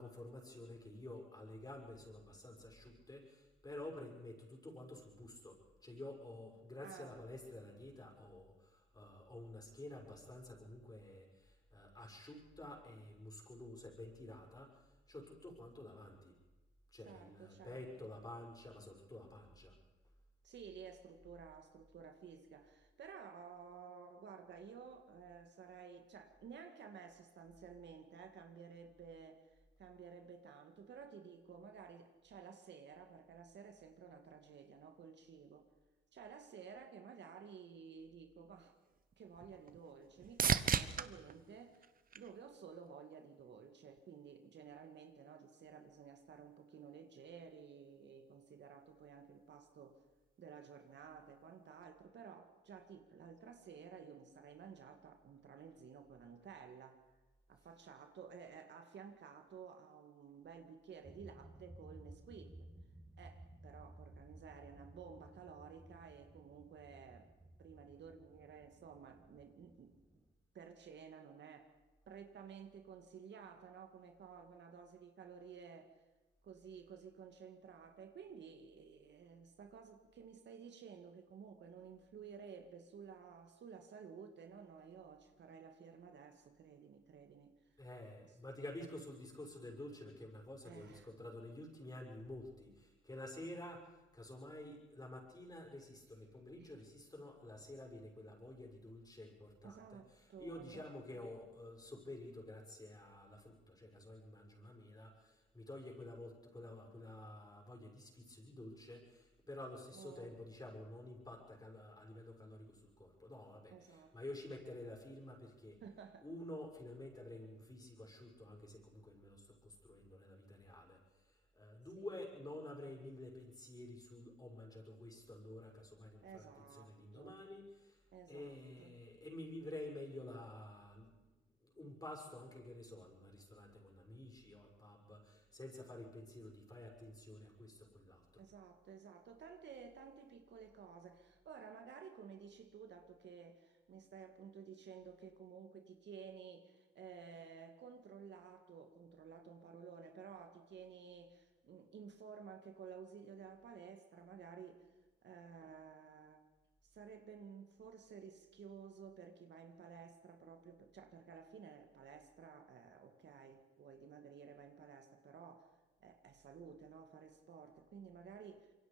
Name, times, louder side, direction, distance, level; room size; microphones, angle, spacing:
voice 1, 0.0-14.8 15.1-16.3 16.9-19.8 87.8-115.8 116.2-128.0 128.3-131.2 131.6-138.4, left 1 dB, 20° left, 6.3 m, -51 dB
voice 2, 6.8-7.2 17.0-18.1 20.4-35.7 36.1-38.8 39.2-41.9 42.1-50.0 50.4-57.0 57.5-62.7 63.2-67.3 67.6-70.0 70.5-71.8 72.1-76.0 76.4-87.5 90.6-91.1 96.6-96.7 99.6-101.3 109.9-110.3 113.7-114.1 115.8-116.2 122.0-122.2 126.2-127.4 128.1-129.0 138.4-154.9 155.2-156.4 156.8-168.7, right 6 dB, 60° right, 2.1 m, -54 dB
sound 1, 38.6-42.9 43.4-44.0 51.8-51.9, right 7 dB, 45° right, 1.1 m, -39 dB
sound 2, 61.0-70.3, right 1 dB, 10° right, 2.6 m, -58 dB
26.0 x 23.0 x 5.2 m
cardioid pair, 90°, 20 cm